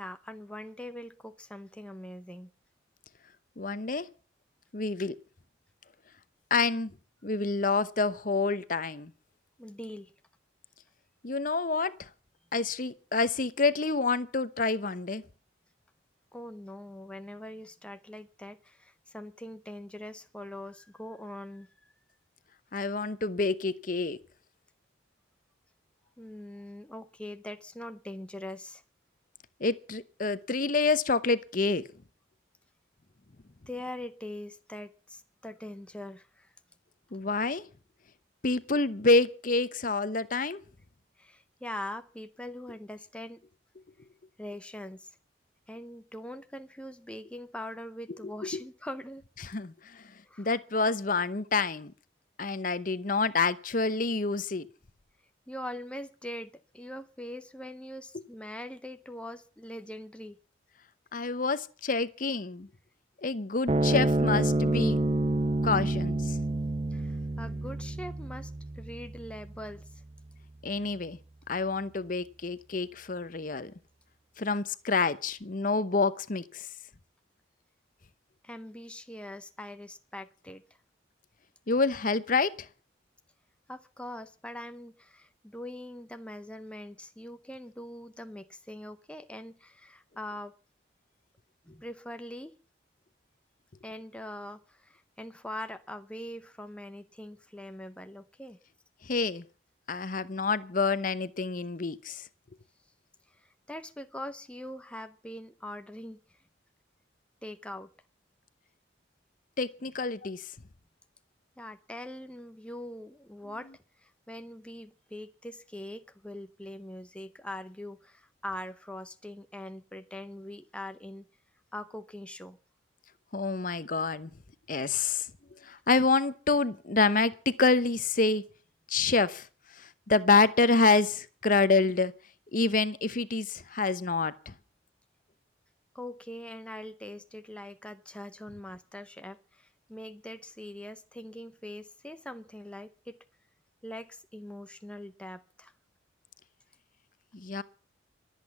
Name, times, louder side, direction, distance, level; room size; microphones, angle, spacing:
voice 1, 0.0-2.5 9.6-10.1 16.3-21.9 26.2-28.8 33.7-36.5 41.2-43.4 44.4-45.1 45.7-49.2 50.3-50.5 55.5-60.4 66.9-70.0 78.4-80.6 83.7-90.5 91.6-92.5 93.8-98.6 103.3-106.4 107.4-107.9 111.6-113.7 114.0-121.2 121.7-122.6 135.9-143.2 143.8-145.7, left 1 dB, 5° left, 0.7 m, -42 dB
voice 2, 3.6-4.1 4.7-5.1 6.5-6.9 7.2-9.1 11.2-12.1 12.5-15.2 22.7-24.2 29.6-31.8 37.1-37.7 38.4-40.6 48.5-48.6 49.4-50.0 50.4-51.9 52.4-54.7 61.1-62.7 63.2-65.0 65.6-66.4 70.6-71.2 71.5-73.7 74.4-76.7 81.7-82.7 99.0-99.4 99.9-102.3 109.6-110.5 123.3-124.3 124.7-125.3 125.6-128.4 128.9-129.5 129.7-132.1 132.5-134.5 147.3-147.6, left 3 dB, 45° left, 0.8 m, -27 dB
sound 1, 63.7-70.3, right 2 dB, 30° right, 0.8 m, -29 dB
23.0 x 8.4 x 7.1 m
head